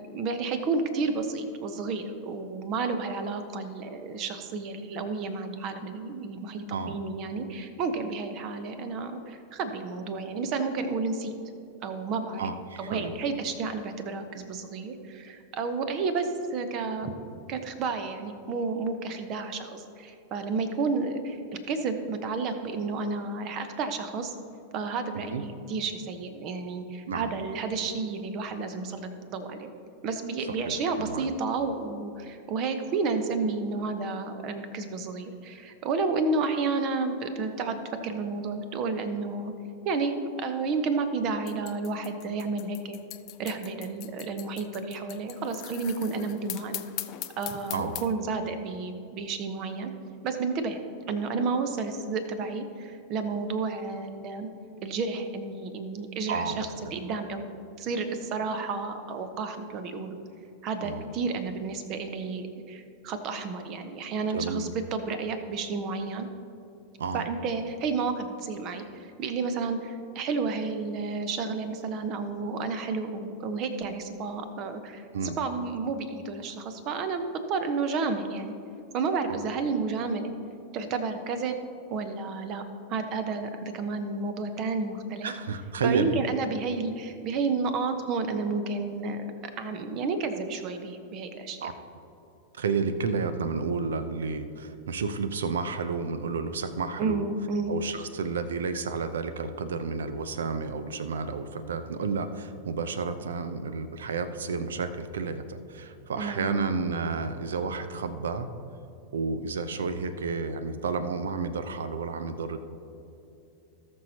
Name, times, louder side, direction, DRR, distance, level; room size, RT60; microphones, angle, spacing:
voice 1, 0.1-11.3 11.8-12.5 12.8-17.1 17.5-21.4 21.7-24.3 24.7-29.7 30.0-37.8 38.0-39.5 39.8-43.0 43.4-46.8 47.4-49.9 50.2-50.8 51.1-54.5 54.8-57.4 57.8-60.2 60.6-66.3 67.1-78.5 78.9-80.3 80.7-81.6 81.9-82.6 82.9-85.3 85.8-89.3 89.6-91.7 97.0-97.7 106.2-106.6, right 4 dB, 40° right, 8 dB, 1.0 m, -31 dB
voice 2, 12.4-13.1 25.1-25.4 27.1-27.3 30.6-31.3 47.7-47.9 56.3-56.9 60.8-61.1 64.3-64.7 67.0-67.3 75.1-75.4 79.3-79.4 85.2-86.2 91.6-91.7 92.5-97.3 97.7-108.5 109.1-112.6, right 5 dB, 65° right, 11 dB, 0.7 m, -31 dB
sound 1, 41.5-48.1, left 16 dB, 40° left, 0.5 m, -40 dB
18.0 x 6.5 x 2.9 m, 2.8 s
figure-of-eight pair, 90°, 0 cm